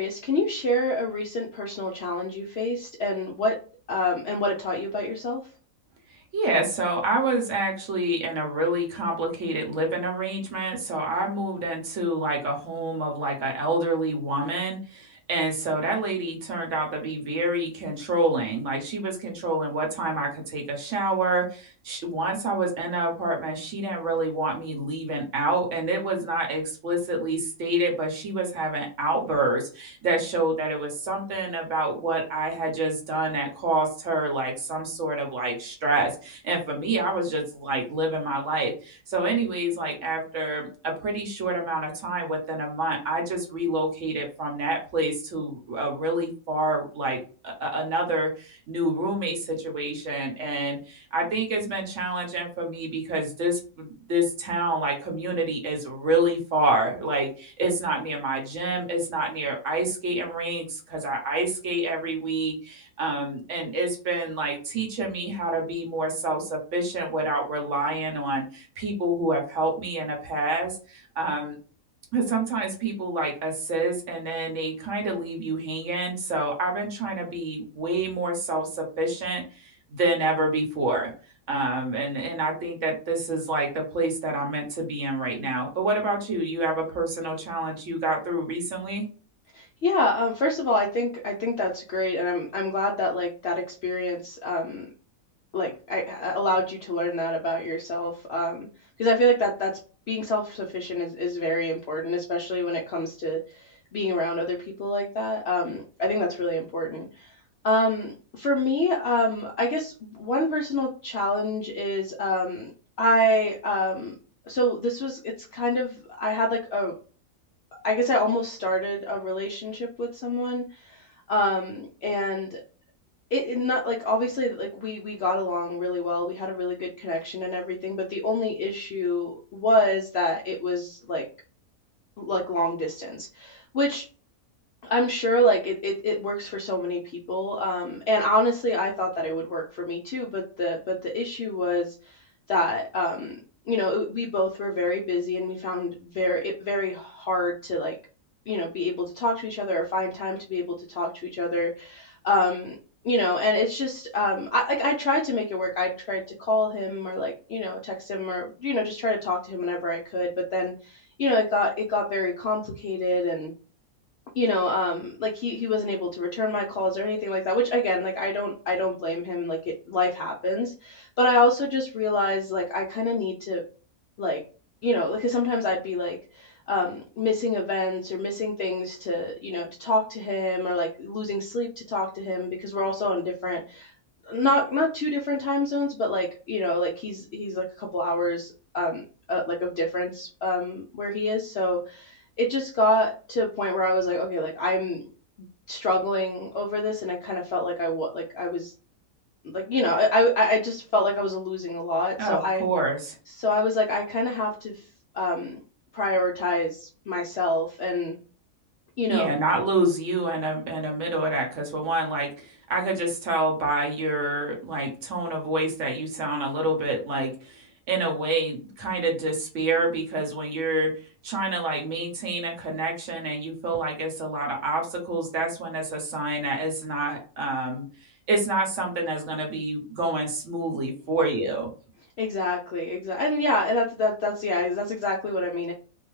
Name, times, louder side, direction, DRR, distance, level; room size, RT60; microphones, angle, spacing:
voice 1, 0.0-3.6 3.9-5.4 89.5-94.8 95.5-98.7 99.0-99.8 100.1-107.3 107.6-112.7 113.0-114.1 114.5-117.0 117.7-122.6 123.3-131.3 132.2-134.0 134.8-142.2 142.5-143.3 143.7-148.0 148.5-152.7 153.0-163.5 164.4-169.6 169.9-173.6 174.2-174.4 174.8-183.9 184.2-189.0 189.3-195.0 195.4-198.7 199.5-202.6 203.4-204.8 205.1-205.6 205.9-208.2 209.0-209.3 232.2-235.7, left 1 dB, 70° left, 1 dB, 0.6 m, -26 dB
voice 2, 6.1-71.6 72.1-81.1 81.5-89.1 202.2-203.1 209.1-220.9 221.2-231.7, right 2 dB, 65° right, 1 dB, 1.0 m, -27 dB
2.6 x 2.1 x 3.0 m, 0.37 s
omnidirectional pair, 1.5 m